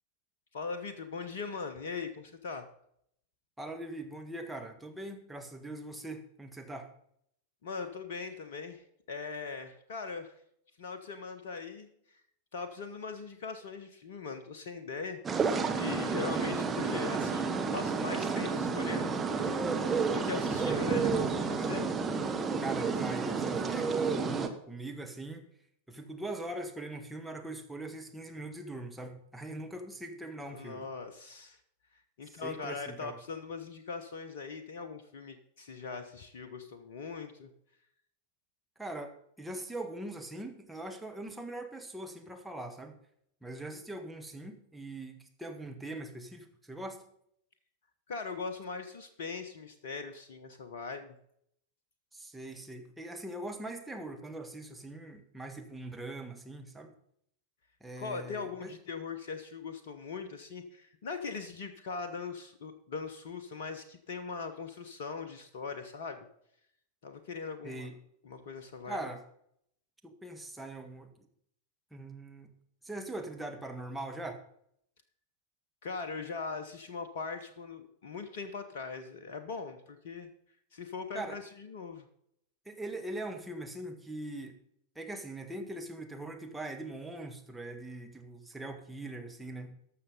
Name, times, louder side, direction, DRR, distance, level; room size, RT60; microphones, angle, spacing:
voice 1, 0.5-2.7 7.6-10.3 10.8-11.9 12.5-15.2 15.7-19.5 20.1-21.9 30.5-31.6 32.2-37.5 48.1-51.1 58.0-66.3 67.0-67.9 68.2-69.0 75.8-80.3 80.7-82.1, left 5 dB, 55° left, 8 dB, 0.9 m, -40 dB
voice 2, 3.6-6.9 20.4-20.5 22.6-25.5 25.9-30.9 32.2-33.2 38.8-42.9 43.4-47.0 52.1-56.9 57.8-58.7 67.6-68.0 68.9-69.2 70.0-71.3 71.9-72.5 72.8-74.4 81.1-81.4 82.6-84.6 84.9-89.8, right 2 dB, 5° right, 3 dB, 1.5 m, -41 dB
sound 1, 15.2-24.5, right 5 dB, 20° right, 1.2 m, -31 dB
12.5 x 6.6 x 5.4 m, 0.70 s
figure-of-eight pair, 90°, 0 cm